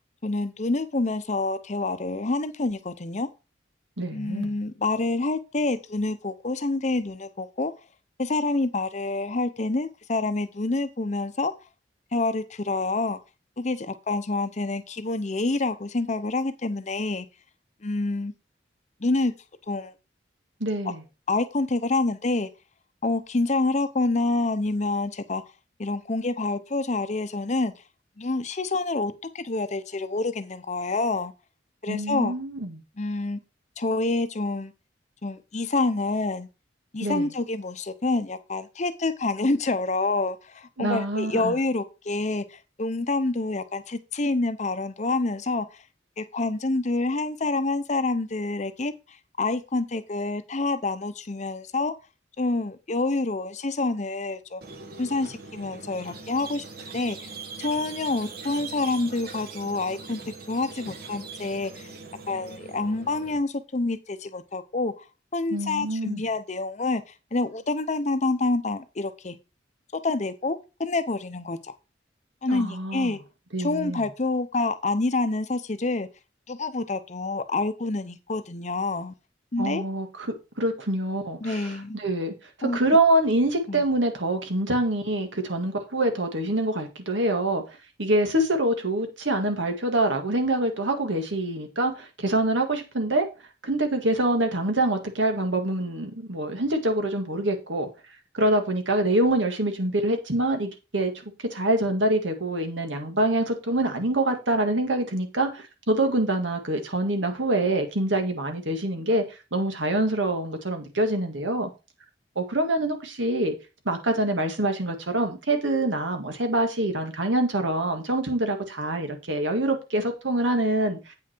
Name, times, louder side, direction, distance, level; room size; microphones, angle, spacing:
voice 1, 0.2-3.3 4.1-7.7 8.2-11.5 12.1-13.2 13.6-17.3 17.8-18.3 19.0-19.3 19.7-19.9 21.3-22.5 23.0-25.4 25.8-27.7 28.2-31.3 31.8-32.3 33.0-33.4 33.8-34.7 35.2-36.5 36.9-45.8 46.2-48.9 49.4-51.9 52.4-54.6 55.0-56.6 56.9-60.2 60.5-61.9 62.3-65.0 65.3-67.0 67.3-69.4 69.9-71.7 72.4-73.2 73.6-76.1 76.5-79.1 79.5-79.8 81.4-82.0 82.6-82.8 83.7-83.8, left 2 dB, 40° left, 0.7 m, -27 dB
voice 2, 4.0-4.5 20.6-21.0 31.9-32.8 37.0-37.3 40.8-41.6 65.5-66.2 72.5-73.2 73.5-74.0 79.6-82.3 82.6-87.6 88.0-93.3 93.6-97.9 98.3-101.1 101.5-111.7 112.4-113.5 113.9-121.1, right 1 dB, 85° right, 1.9 m, -25 dB
Squeak, 54.6-63.4, right 4 dB, 55° right, 1.4 m, -41 dB
8.6 x 5.9 x 4.5 m
head